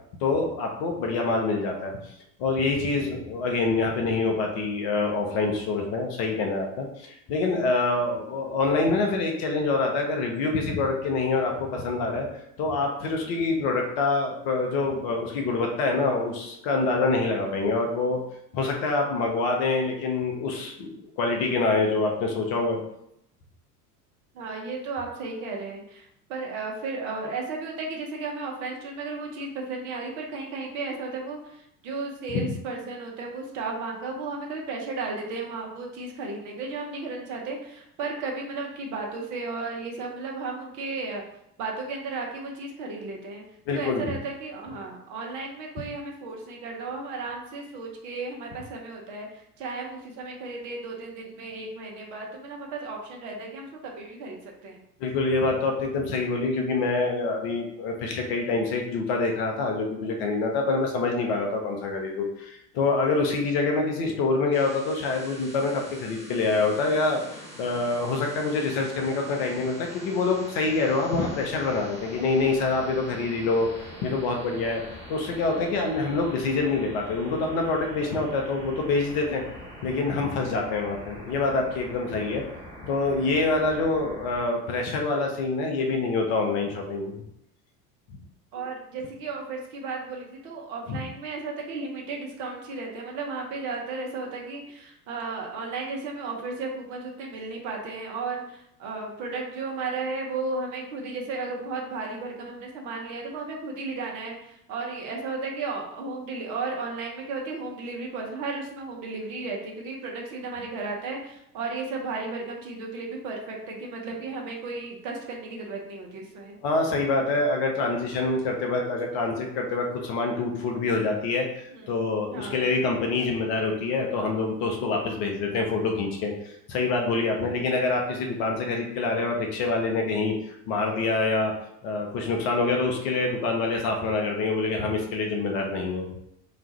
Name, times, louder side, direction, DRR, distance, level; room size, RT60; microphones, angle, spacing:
voice 1, 0.2-2.0 2.4-12.3 12.6-18.2 18.5-20.9 21.2-22.8 32.3-32.5 43.7-44.1 55.0-74.8 75.1-79.4 79.8-82.4 82.8-87.2 90.9-91.0 116.6-131.5 131.8-136.1, left 3 dB, 40° left, 1 dB, 0.6 m, -26 dB
voice 2, 24.3-41.2 41.6-43.4 43.7-54.4 54.6-54.8 73.0-73.3 88.5-116.6 121.7-121.9 122.3-122.7, right 3 dB, 40° right, 0 dB, 0.7 m, -34 dB
sound 1, 64.5-84.5, equal, 5° left, 1.0 m, -44 dB
2.4 x 2.3 x 4.0 m, 0.77 s
figure-of-eight pair, 75°, 49 cm